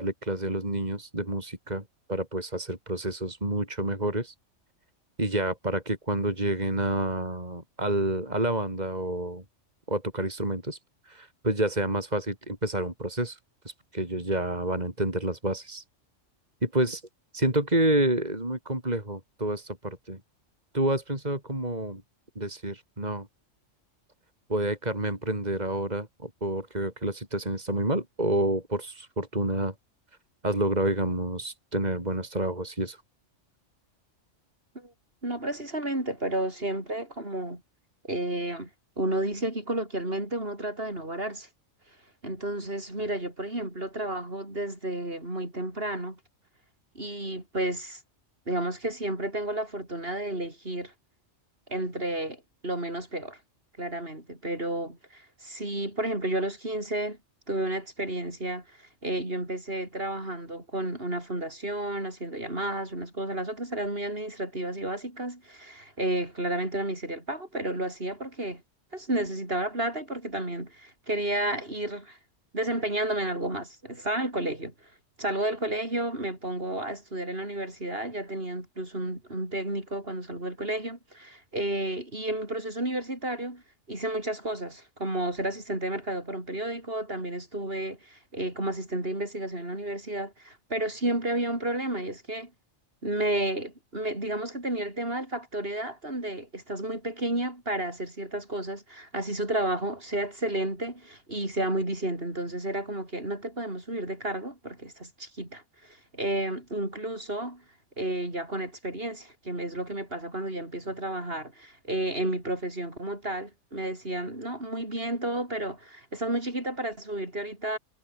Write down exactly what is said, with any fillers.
darle clase a los niños de música para pues hacer procesos mucho mejores y ya para que cuando lleguen a, al- a la banda o, o a tocar instrumentos, pues ya sea más fácil empezar un proceso, pues porque ellos ya van a entender las bases. Y pues siento que es muy complejo toda esta parte. ¿Tú has pensado como decir, no, voy a dedicarme a emprender ahora o porque veo que la situación está muy mal o por su fortuna has logrado, digamos, tener buenos trabajos y eso? No precisamente, pero siempre como eh, uno dice aquí coloquialmente, uno trata de no vararse. Entonces, mira, yo por ejemplo trabajo desde muy temprano y pues digamos que siempre tengo la fortuna de elegir entre lo menos peor, claramente. Pero sí, por ejemplo, yo a los quince tuve una experiencia, eh, yo empecé trabajando con una fundación, haciendo llamadas, unas cosas, las otras eran muy administrativas y básicas. Eh, claramente una miseria el pago, pero lo hacía porque pues, necesitaba la plata y porque también quería ir desempeñándome en algo más. Estaba en el colegio. Salgo del colegio, me pongo a estudiar en la universidad, ya tenía incluso un, un técnico cuando salgo del colegio. Eh, y en mi proceso universitario hice muchas cosas, como ser asistente de mercadeo para un periódico, también estuve eh, como asistente de investigación en la universidad, pero siempre había un problema y es que me, me- digamos que tenía el tema del factor edad, donde estás muy pequeña para hacer ciertas cosas, así su trabajo sea excelente y sea muy diciente. Entonces era como que no te podemos subir de cargo porque estás chiquita. Eh, incluso eh, ya con experiencia, que es lo que me pasa cuando ya empiezo a trabajar eh, en mi profesión como tal, me decían, no, muy bien todo, pero estás muy chiquita para subirte ahorita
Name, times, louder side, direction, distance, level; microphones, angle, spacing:
voice 1, 0.0-1.8 2.1-4.3 5.2-9.4 9.9-10.8 11.1-13.4 13.6-15.8 16.6-17.0 17.3-20.2 20.7-22.0 22.3-23.3 24.5-29.7 30.4-33.0, right 1 dB, 35° right, 5.2 m, -29 dB
voice 2, 35.2-37.6 38.0-38.7 39.0-41.5 42.2-46.2 46.9-48.0 48.5-50.9 51.7-53.4 53.8-57.2 57.5-68.6 68.9-72.2 72.5-74.7 75.2-83.6 83.9-92.5 93.0-107.6 108.0-117.8, right 1 dB, 50° right, 6.2 m, -32 dB
omnidirectional pair, 1.3 m